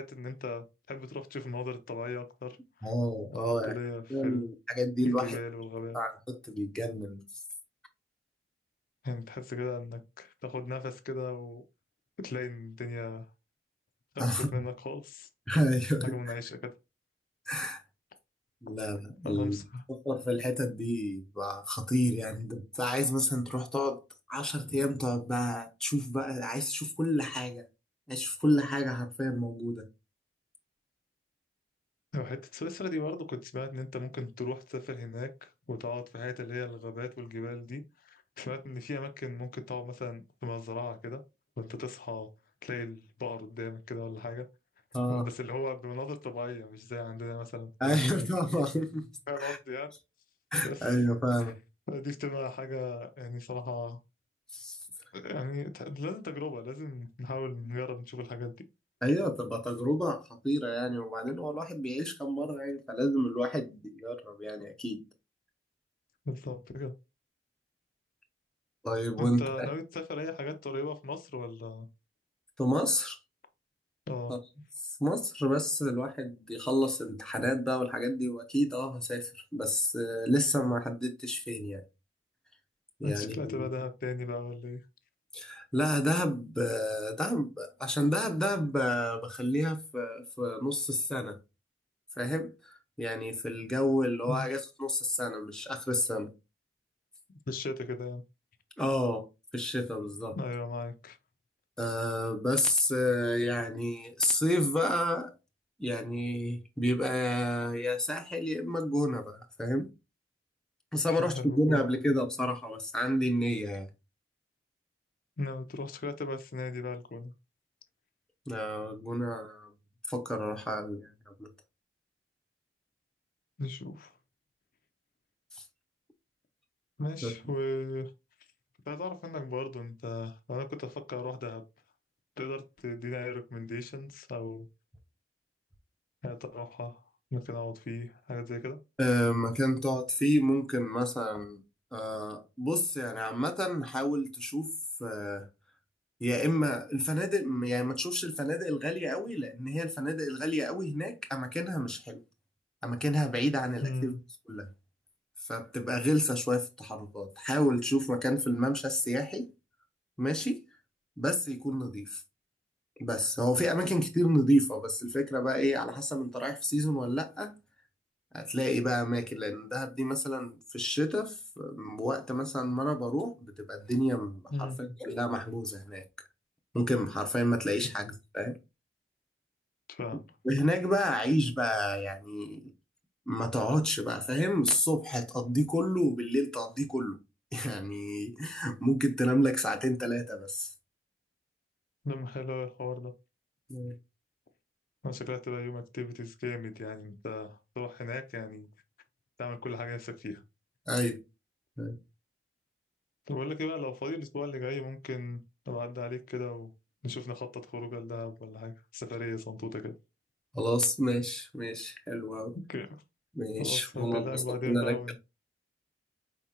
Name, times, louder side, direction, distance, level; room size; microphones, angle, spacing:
voice 1, 0.0-2.9 3.3-4.5 5.0-6.0 9.0-11.6 12.2-13.3 14.1-15.3 16.0-16.7 19.2-19.8 32.1-41.2 41.6-42.3 42.6-44.4 45.1-48.3 49.3-49.9 50.6-50.9 51.4-51.5 51.9-54.0 55.1-58.5 66.3-66.9 69.2-71.9 74.1-74.4 83.0-84.8 94.3-94.5 97.5-98.2 100.3-101.2 111.1-111.9 115.4-117.3 123.6-124.1 127.0-128.1 128.9-131.6 132.4-134.7 136.2-137.0 137.3-138.8 153.8-154.2 174.5-174.8 177.8-177.9 179.9-180.2 192.0-193.1 195.0-198.7 199.4-200.4 203.3-206.7 207.0-209.9 212.5-212.9 213.6-215.2, left 3 dB, 50° left, 0.5 m, -37 dB
voice 2, 2.8-3.7 4.1-5.4 5.9-7.2 14.2-14.6 15.5-16.3 17.5-17.8 18.6-19.6 19.9-24.0 24.3-27.6 28.1-29.8 44.9-45.2 47.8-49.1 49.4-49.6 50.5-51.6 54.5-54.8 59.0-65.0 68.8-69.7 72.6-73.2 74.3-74.4 75.0-81.8 83.0-83.7 85.3-91.4 92.2-96.3 98.8-99.3 99.5-100.4 101.8-105.3 105.8-109.9 110.9-113.9 118.5-119.7 120.1-121.1 121.4-121.5 125.6-125.7 127.2-127.3 139.0-141.6 141.9-144.7 145.0-145.5 146.2-152.2 152.8-154.1 154.5-154.7 155.5-159.4 160.2-160.6 161.2-162.2 163.0-167.6 168.3-176.0 176.7-178.6 180.4-182.6 183.3-187.2 187.5-190.7 193.7-193.9 200.9-201.2 201.8-202.0 210.5-212.6 213.3-215.2, equal, 5° left, 0.6 m, -30 dB
4.7 x 3.6 x 2.8 m
head